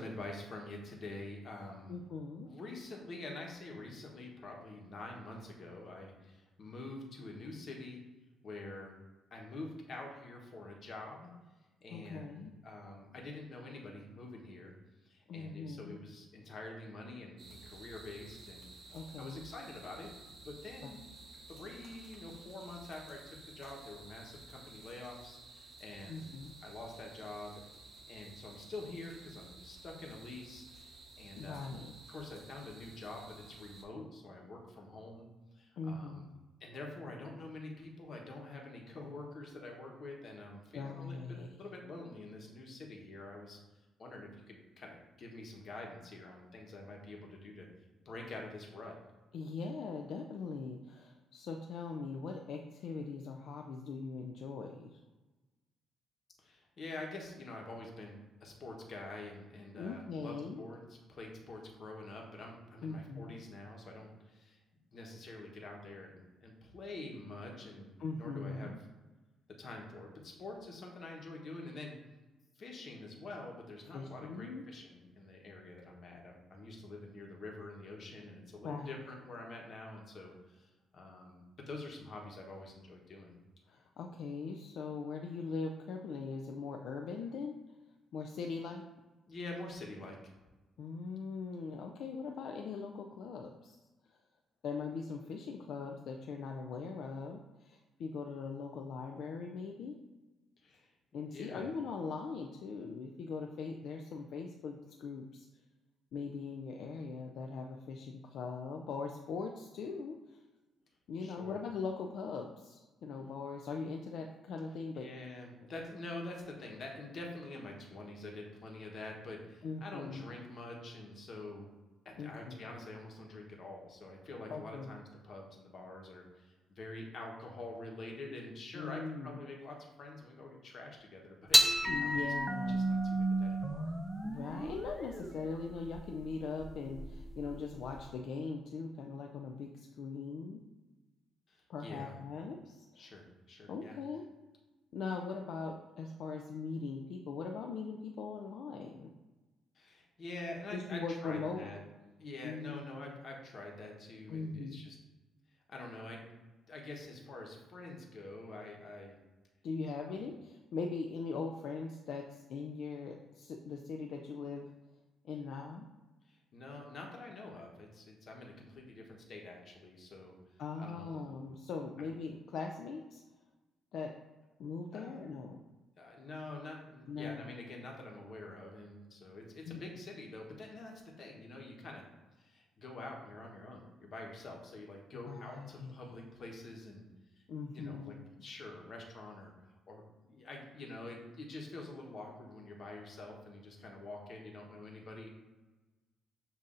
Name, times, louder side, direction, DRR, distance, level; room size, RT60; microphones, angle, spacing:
voice 1, 0.0-2.0 2.4-8.0 8.4-9.0 9.3-11.3 11.8-14.7 15.0-18.7 19.2-21.0 21.5-26.3 26.6-31.7 32.1-35.3 35.5-36.3 36.6-43.6 44.0-47.7 48.0-48.9 56.4-64.6 64.9-68.7 69.6-71.9 72.6-83.4 89.3-90.3 100.6-100.9 101.3-101.7 111.2-111.6 114.9-121.7 122.0-132.3 132.7-133.9 141.5-142.2 143.0-144.0 149.7-151.8 152.2-155.0 155.7-156.2 156.7-159.2 160.0-160.2 166.3-170.3 170.8-171.3 174.9-175.2 176.0-182.0 182.4-187.0 187.4-187.5 187.7-188.2 188.4-189.5 189.9-195.3, left 2 dB, 55° left, 0 dB, 1.0 m, -47 dB
voice 2, 1.9-2.5 11.9-12.5 15.3-16.0 18.9-19.4 20.8-20.9 26.1-26.5 31.4-31.9 35.8-36.3 40.7-41.5 49.3-55.0 59.7-60.6 62.8-63.4 68.0-68.8 73.9-74.6 78.6-78.9 83.7-87.5 88.1-88.8 90.8-93.8 94.6-100.0 101.1-105.5 106.1-110.2 111.1-115.1 119.6-120.3 122.2-122.6 124.5-124.9 128.7-129.4 131.8-132.9 134.2-140.6 141.7-143.1 143.7-144.2 144.9-149.1 150.7-151.7 152.4-153.2 154.3-154.8 159.6-164.7 165.2-165.9 170.6-173.2 173.9-174.1 174.6-175.6 177.1-177.4 179.6-179.8 185.3-186.2 187.5-188.2, left 4 dB, 70° left, 2 dB, 0.4 m, -41 dB
sound 1, 17.4-33.8, right 3 dB, 55° right, 1.0 m, -54 dB
sound 2, 131.5-138.1, equal, ahead, 0.5 m, -33 dB
7.0 x 2.6 x 2.5 m, 1.2 s
cardioid pair, 90°, 0 cm